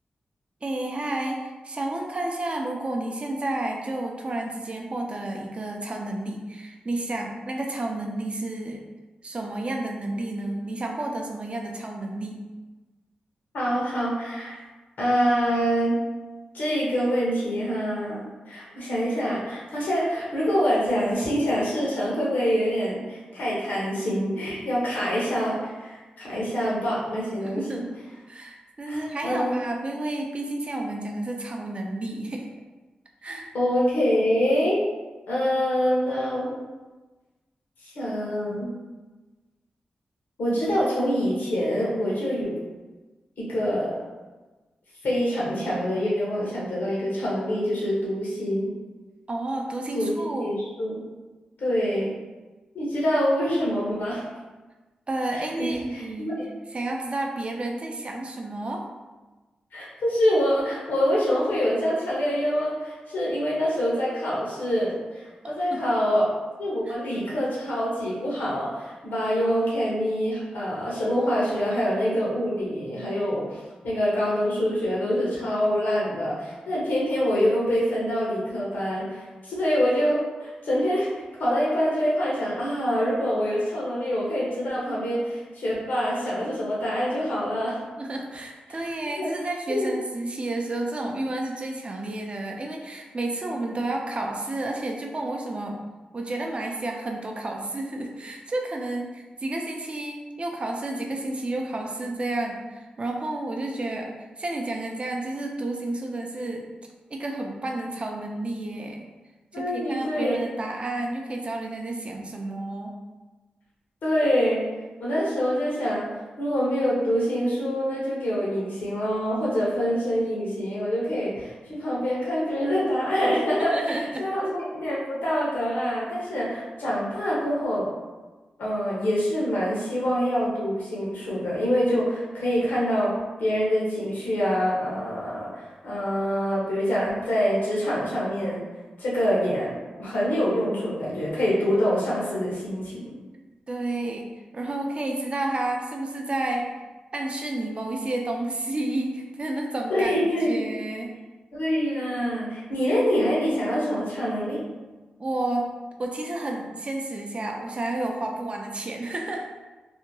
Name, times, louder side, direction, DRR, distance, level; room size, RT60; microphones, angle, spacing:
voice 1, 0.6-8.8 9.2-12.4 27.4-27.9 28.3-32.5 33.2-33.5 49.3-50.6 55.1-56.4 56.7-58.9 65.7-65.9 66.9-67.0 88.0-95.8 96.1-106.6 107.1-109.1 109.5-112.9 123.6-124.2 143.7-144.2 144.5-146.7 147.1-151.2 155.2-155.7 156.0-159.5, right 2 dB, 40° right, 1 dB, 0.4 m, -31 dB
voice 2, 13.5-14.6 15.0-15.9 16.5-27.8 28.9-29.6 33.3-34.8 35.3-36.5 37.8-38.7 40.4-42.5 43.4-44.0 45.0-48.7 49.9-50.1 50.4-51.0 51.6-52.1 52.7-54.2 55.3-56.3 59.7-66.3 66.6-81.1 81.4-87.8 88.7-88.9 89.2-89.3 89.7-89.9 109.5-110.4 114.0-114.6 115.0-116.0 116.4-127.9 128.6-133.1 133.4-138.6 139.0-139.7 140.0-143.2 149.9-150.7 151.5-154.6, equal, 85° left, -6 dB, 0.9 m, -25 dB
2.7 x 2.2 x 2.7 m, 1.2 s
cardioid pair, 55°, 3 cm